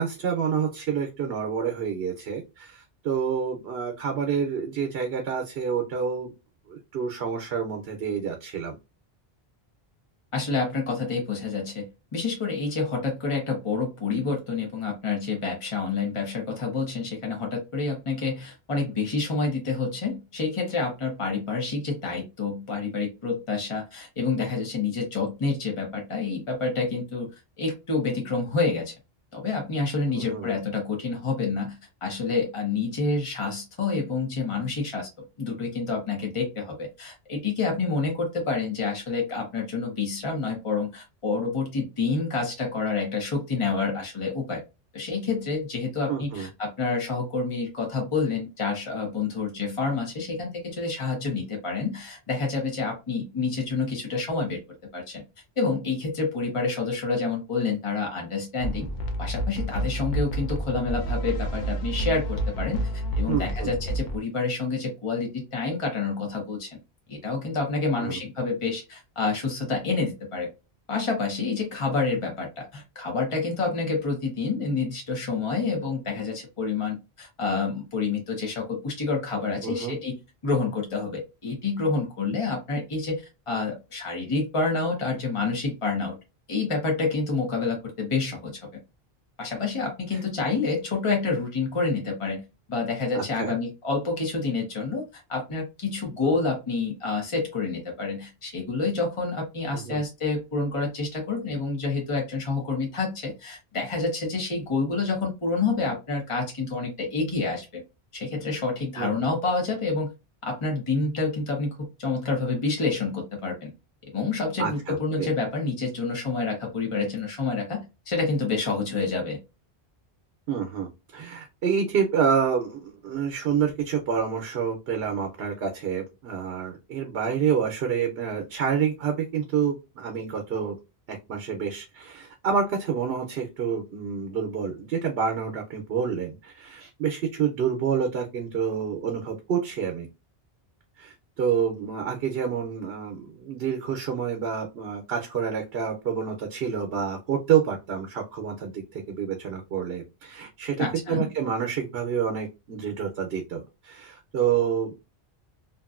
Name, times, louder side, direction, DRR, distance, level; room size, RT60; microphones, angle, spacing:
voice 1, 0.0-6.3 6.7-8.8 30.1-30.5 46.1-46.5 63.3-63.7 68.0-68.2 79.6-80.0 93.1-93.5 99.7-100.0 109.0-109.1 114.6-115.3 120.5-130.8 131.1-140.1 141.0-154.9, right 7 dB, 70° right, 3 dB, 0.9 m, -28 dB
voice 2, 10.3-27.3 27.6-28.9 29.3-35.1 35.4-44.6 44.9-54.6 54.9-55.2 55.6-58.9 59.2-62.9 63.2-66.8 67.1-70.5 70.9-80.2 80.4-86.1 86.5-88.5 89.4-92.4 92.7-107.8 108.1-110.1 110.4-111.7 112.0-113.7 114.0-119.4 150.8-151.3, left 4 dB, 30° left, 0 dB, 1.0 m, -28 dB
sound 1, 58.6-64.2, right 1 dB, 55° left, 0.7 m, -29 dB
2.9 x 2.6 x 2.4 m, 0.26 s
omnidirectional pair, 1.1 m